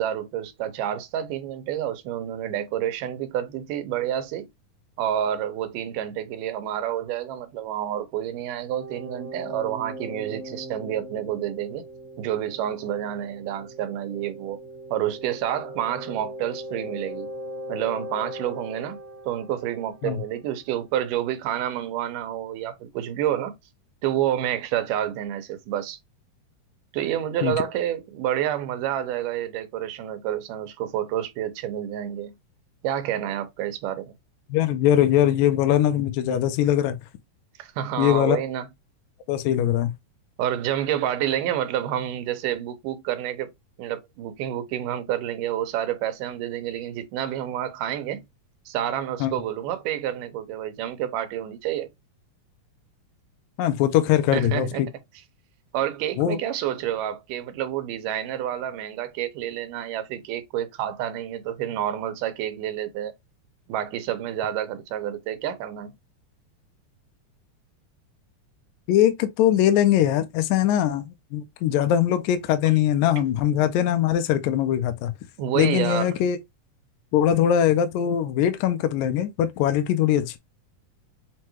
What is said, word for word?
हजार रुपये उसका चार्ज था तीन घंटे का। उसमें उन्होंने डेकोरेशन भी कर दी थी बढ़िया सी, और वो तीन घंटे के लिए हमारा हो जाएगा, मतलब वहाँ और कोई नहीं आएगा वो तीन घंटे। और वहाँ की म्यूजिक सिस्टम भी अपने को दे देंगे, जो भी सॉन्ग्स बजाने हैं, डांस करना, ये वो। और उसके साथ पांच मॉकटेल्स फ्री मिलेगी, मतलब हम पांच लोग होंगे ना तो उनको फ्री मॉकटेल मिलेगी। उसके ऊपर जो भी खाना मंगवाना हो या फिर कुछ भी हो ना, तो वो हमें एक्स्ट्रा चार्ज देना है सिर्फ, बस। तो ये मुझे लगा कि बढ़िया मजा आ जाएगा, ये डेकोरेशन वेकोरेशन, उसको फोटोज भी अच्छे मिल जाएंगे। क्या कहना है आपका इस बारे में? यार यार यार ये वाला ना तो मुझे ज्यादा सही लग रहा है। ये हाँ वाला वही ना। ज्यादा सही लग रहा है। और जम के पार्टी लेंगे, मतलब हम जैसे बुक बुक करने के, मतलब बुकिंग बुकिंग हम कर लेंगे, वो सारे पैसे हम दे देंगे, लेकिन जितना भी हम वहाँ खाएंगे सारा मैं उसको हाँ बोलूंगा पे करने को, कि भाई जम के पार्टी होनी चाहिए। हाँ, वो तो खैर कर देगा उसकी। और केक वो में क्या सोच रहे हो आप, कि मतलब वो डिजाइनर वाला महंगा केक ले लेना, या फिर केक कोई खाता नहीं है तो फिर नॉर्मल सा केक ले लेते हैं, बाकी सब में ज्यादा खर्चा करते हैं, क्या करना है? केक तो ले लेंगे यार, ऐसा है ना कि ज्यादा हम लोग केक खाते नहीं है ना, हम हम खाते हैं ना, हमारे सर्कल में कोई खाता। वही लेकिन यह है यार। कि थोड़ा थोड़ा आएगा तो वेट कम कर लेंगे, बट क्वालिटी थोड़ी अच्छी।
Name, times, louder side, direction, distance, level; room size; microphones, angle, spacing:
voice 1, 0.0-4.5 5.0-11.8 12.2-14.6 14.9-17.3 17.7-19.0 19.3-23.6 24.0-26.0 26.9-32.4 32.8-34.1 37.6-38.7 40.4-43.5 43.8-48.3 48.7-51.9 54.3-54.8 55.7-63.1 63.7-66.0 75.4-76.2, right 11 dB, 85° right, 2.2 m, -29 dB
sound 1, 8.7-20.3, right 1 dB, 70° right, 1.9 m, -39 dB
voice 2, 34.5-37.0 38.0-38.4 39.3-39.9 49.2-49.3 53.6-54.7 56.2-56.4 68.9-75.1 75.6-76.4 77.1-80.4, left 11 dB, 80° left, 1.7 m, -21 dB
5.8 x 2.2 x 3.0 m
omnidirectional pair, 3.7 m